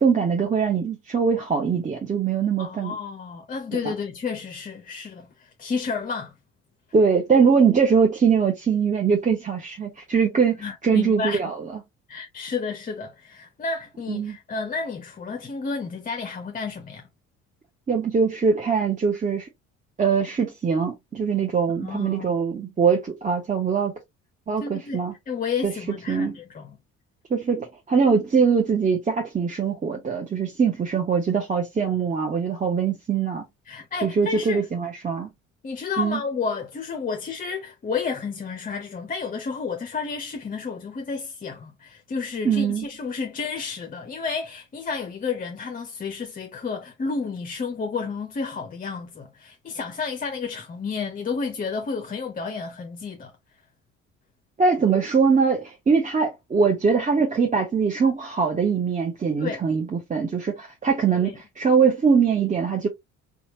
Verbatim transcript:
动感的歌会让你稍微好一点，就没有那么愤，哦，嗯，对吧？对对对，确实是是的，提神儿嘛，对，但如果你这时候听那种轻音乐，你就更想睡，就是更专注不明白。了了。是的，是的。那你，嗯。呃，那你除了听歌，你在家里还会干什么呀？要不就是看就是呃视频，就是那种他们那哦，种博主啊，叫 vlog 对对 vlog 是对，吗？哎，我也的喜欢看视频，这种。就是他那种记录自己家庭生活的，就是幸福生活，我觉得好羡慕啊，我觉得好温馨呐、有哎，时候就特别喜但是欢刷。你知道吗？嗯。我就是我，其实我也很喜欢刷这种，但有的时候我在刷这些视频的时候，我就会在想，就是这一切嗯。是不是真实的？因为你想有一个人，他能随时随刻录你生活过程中最好的样子，你想象一下那个场面，你都会觉得会有很有表演痕迹的。但是怎么说呢？因为他，我觉得他是可以把自己生活好的一面剪辑对成一部分，就是他可能对，稍微负面一点，他就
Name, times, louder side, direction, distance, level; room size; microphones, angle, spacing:
voice 1, 0.0-2.9 3.8-3.9 6.9-11.5 14.1-14.4 17.9-19.5 20.0-23.9 24.5-25.1 25.6-25.7 26.1-26.4 27.3-33.4 34.0-35.3 36.0-36.2 42.4-42.9 54.6-62.9, right 6 dB, 20° right, 0.8 m, -22 dB
voice 2, 2.6-6.3 10.6-11.4 12.1-17.1 21.8-22.4 24.6-26.8 33.7-34.7 35.6-53.3 59.4-59.6 61.1-61.4, left 5 dB, 20° left, 0.6 m, -31 dB
4.3 x 2.3 x 2.7 m
figure-of-eight pair, 50°, 39 cm